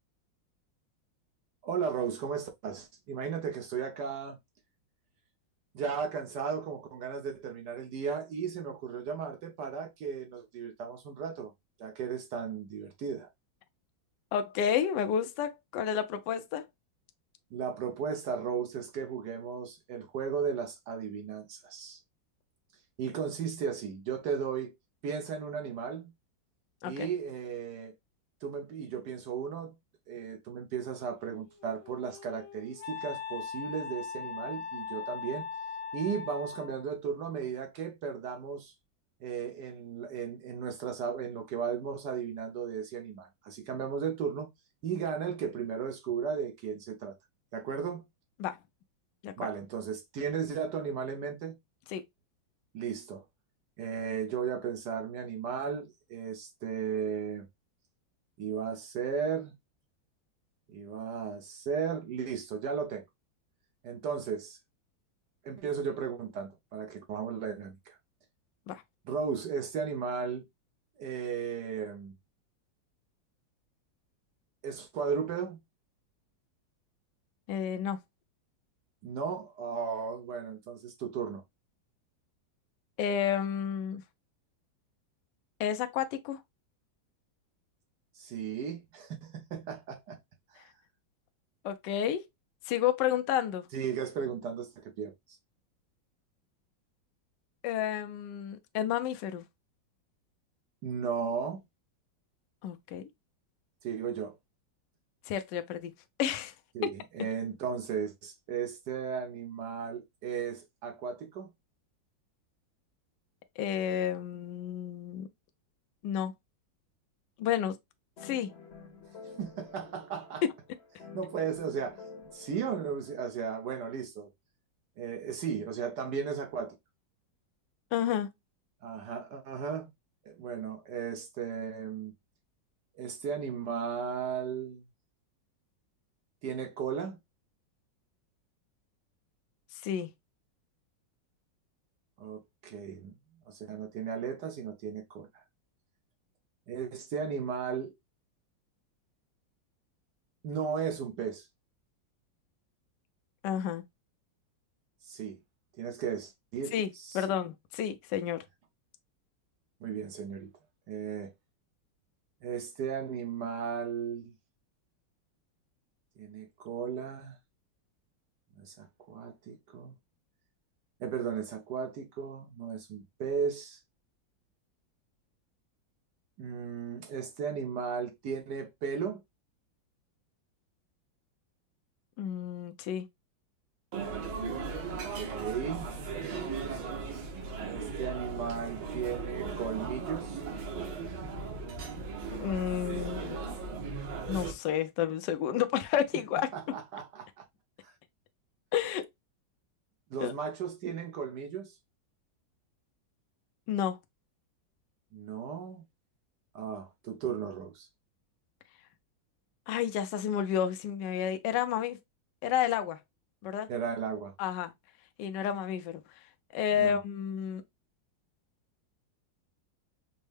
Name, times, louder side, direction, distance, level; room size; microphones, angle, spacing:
voice 1, 1.6-4.4 5.7-11.5 11.8-13.3 17.5-22.0 23.0-24.7 25.0-26.1 26.8-27.9 28.4-29.7 30.1-35.5 35.9-38.7 39.2-44.5 44.8-47.2 47.5-48.0 49.4-51.6 52.7-53.2 53.8-57.5 58.4-59.5 60.7-63.0 63.8-64.6 65.4-68.0 69.0-70.4 71.0-72.1 74.6-75.6 79.0-81.4 88.1-90.2 90.5-90.7 93.7-95.4 100.8-101.6 103.8-104.4 106.7-111.5 119.4-120.4 121.1-122.0 122.3-124.3 125.0-126.8 128.8-129.9 130.2-132.1 133.0-134.8 136.4-137.2 142.2-143.1 143.5-145.4 146.7-147.9 150.4-151.5 155.0-155.4 155.8-157.2 159.8-160.5 160.9-161.3 162.4-164.3 166.2-167.4 168.6-169.9 171.0-173.8 176.4-179.2 184.8-185.9 187.6-190.5 196.5-197.4 197.8-197.9 200.1-201.8 205.1-205.8 206.5-207.9 213.7-214.3 216.8-217.0, right 7 dB, 70° right, 1.1 m, -35 dB
voice 2, 14.3-16.6 26.8-27.1 48.4-48.6 49.2-49.3 51.9-52.0 68.7-68.8 77.5-78.0 83.0-84.0 85.6-86.4 91.6-92.2 92.7-93.6 97.6-99.4 102.6-103.1 105.3-105.9 106.2-106.5 113.6-115.3 116.0-116.3 117.4-117.8 118.2-118.5 127.9-128.3 139.8-140.1 153.4-153.8 156.7-158.4 182.2-183.1 192.3-193.4 194.3-196.5 198.7-199.0 200.2-200.3 203.7-204.0 209.7-212.0 212.4-213.0 213.4-213.7 214.4-214.7 215.2-216.0 216.5-217.6, left 9 dB, 75° left, 1.1 m, -31 dB
Wind instrument woodwind instrument, 31.4-36.9, left 6 dB, 90° left, 1.5 m, -40 dB
sound 1, 118.2-123.8, left 4 dB, 45° left, 0.9 m, -51 dB
sound 2, 183.9-194.5, right 4 dB, 90° right, 1.8 m, -37 dB
5.3 x 2.0 x 3.2 m
omnidirectional pair, 2.1 m